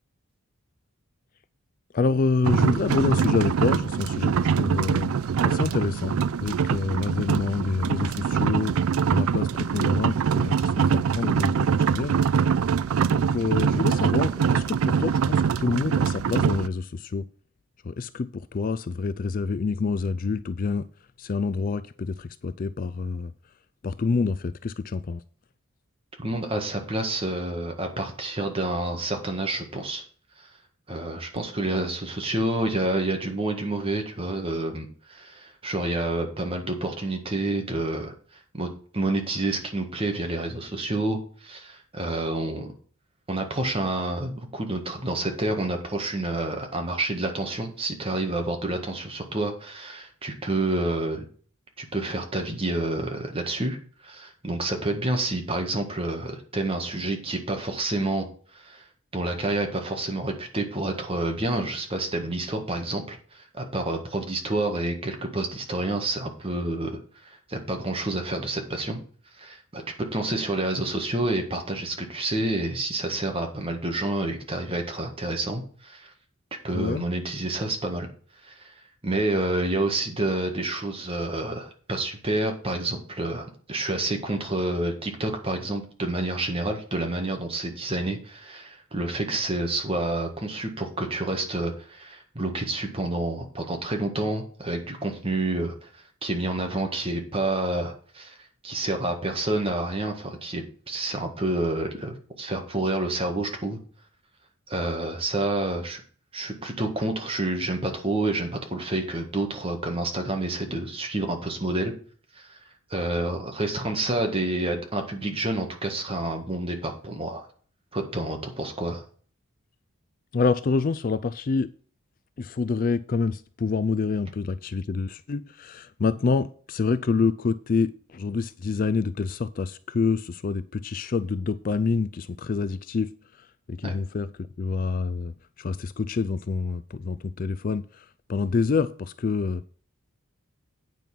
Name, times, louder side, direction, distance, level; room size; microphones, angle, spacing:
voice 1, 1.9-5.1 5.4-8.7 9.1-12.6 13.1-17.3 17.8-20.9 21.2-23.3 23.8-25.2 76.7-77.0 120.3-121.7 122.4-133.1 133.4-139.7, left 4 dB, 40° left, 0.3 m, -27 dB
sound 1, 2.4-16.7, right 6 dB, 70° right, 0.4 m, -23 dB
voice 2, 26.2-30.0 30.4-30.5 30.9-38.1 38.5-42.7 43.3-51.2 51.8-53.8 54.0-58.2 58.5-58.8 59.1-69.0 69.4-69.8 70.1-76.1 76.6-78.1 78.4-78.7 79.0-98.4 98.6-103.8 104.7-106.0 106.3-111.9 112.3-112.6 112.9-117.4 117.9-119.0 133.8-133.9, right 2 dB, 25° right, 1.6 m, -29 dB
9.2 x 5.3 x 6.1 m
head